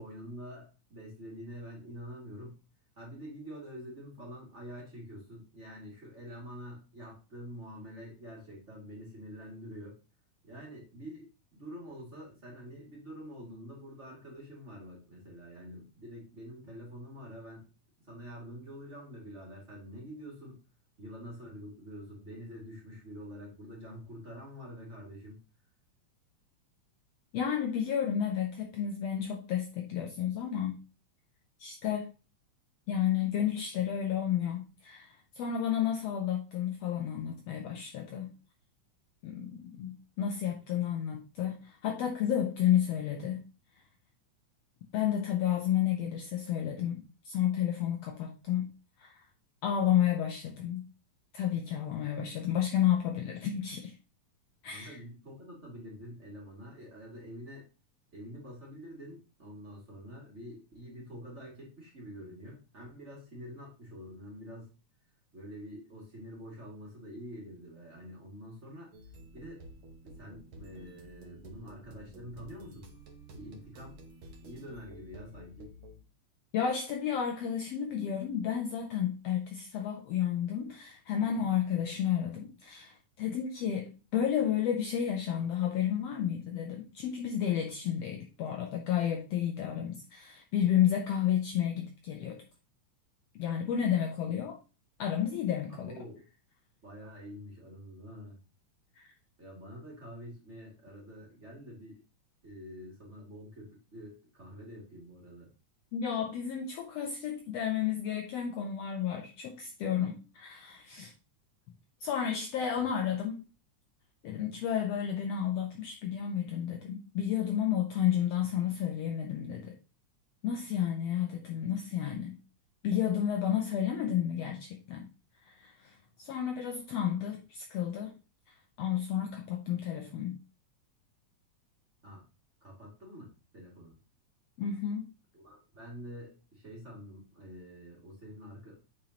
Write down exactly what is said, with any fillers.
Oyununda beslediğine ben inanamıyorum. Ha bir de gidiyorsun özledim falan ayağa çekiyorsun. Yani şu elemana yaptığın muamele gerçekten beni sinirlendiriyor. Yani bir durum olsa sen hani bir durum olduğunda burada arkadaşım var bak mesela yani direkt benim telefonumu ara ben sana yardımcı olacağım be birader sen ne gidiyorsun yılana sarılıyorsun denize düşmüş biri olarak burada can kurtaran var be kardeşim. Yani biliyorum, evet, hepiniz beni çok destekliyorsunuz ama işte yani gönül işleri öyle olmuyor. Sonra bana nasıl aldattığını falan anlatmaya başladı. Hmm, Nasıl yaptığını anlattı. Hatta kızı öptüğünü söyledi. Ben de tabii ağzıma ne gelirse söyledim. Sonra telefonu kapattım. Ağlamaya başladım. Tabii ki ağlamaya başladım. Başka ne yapabilirdim ki? Kanka gidip tokat atabilirdin elemana ya da evine evini basabilirdin. Ondan sonra bir iyi bir tokadı hak etmiş gibi görünüyor. Hem biraz sinirini atmış olurdun hem biraz böyle bir o sinir boşalması da iyi gelirdi ve yani ondan sonra bir de sen eee, bunun arkadaşlarını tanıyor musun? Bir intikam iyi döner gibi ya sanki. Ya işte bir arkadaşımı biliyorum. Ben zaten ertesi sabah uyandım. Hemen o arkadaşımı aradım. Dedim ki böyle böyle bir şey yaşandı. Haberin var mıydı dedim. Çünkü biz de iletişimdeydik bu arada. Gayet de iyiydi aramız. Birbirimize kahve içmeye gidip geliyorduk. Yani bu ne demek oluyor? Aramız iyi demek oluyor. Oo, bayağı iyiymiş aranız ha. Ya bana da kahve içmeye arada gel de bir eee, sana bol köpüklü kahve de yapayım bu arada. Ya bizim çok hasret gidermemiz gereken konular var. Çok istiyorum. Sonra işte onu aradım. Dedim ki böyle böyle beni aldatmış biliyor muydun dedim. Biliyordum ama utancımdan sana söyleyemedim dedi. Nasıl yani ya dedim, nasıl yani? Biliyordum ve bana söylemedin mi gerçekten? Sonra biraz utandı, sıkıldı. Ondan sonra kapattım telefonu. Ha, kapattın mı telefonu? Hı hı. Ulan ben de şey sandım eee, o senin arka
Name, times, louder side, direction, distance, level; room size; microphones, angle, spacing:
voice 1, 0.0-2.6 3.0-10.0 10.4-17.7 18.0-20.6 21.0-25.4 54.7-57.6 58.1-64.7 65.3-68.9 69.3-69.6 70.0-72.9 73.3-74.0 74.4-75.7 95.7-96.2 96.8-98.4 99.4-102.0 102.4-105.5 112.7-112.9 132.0-132.2 132.6-134.0 135.3-138.8, equal, 25° right, 2.2 m, -46 dB
voice 2, 27.3-30.8 31.6-32.1 32.9-38.3 39.2-43.5 44.9-48.7 49.0-49.2 49.6-50.8 51.3-53.9 54.6-55.0 76.5-92.4 93.3-94.6 95.0-95.9 99.0-99.1 105.9-111.1 112.0-113.4 114.2-119.7 120.4-122.4 122.8-125.1 125.4-128.1 128.8-130.4 134.6-135.1, left 9 dB, 75° left, 1.6 m, -31 dB
sound 1, 68.9-76.0, right 1 dB, 55° right, 1.6 m, -51 dB
8.8 x 4.5 x 2.9 m
omnidirectional pair, 3.5 m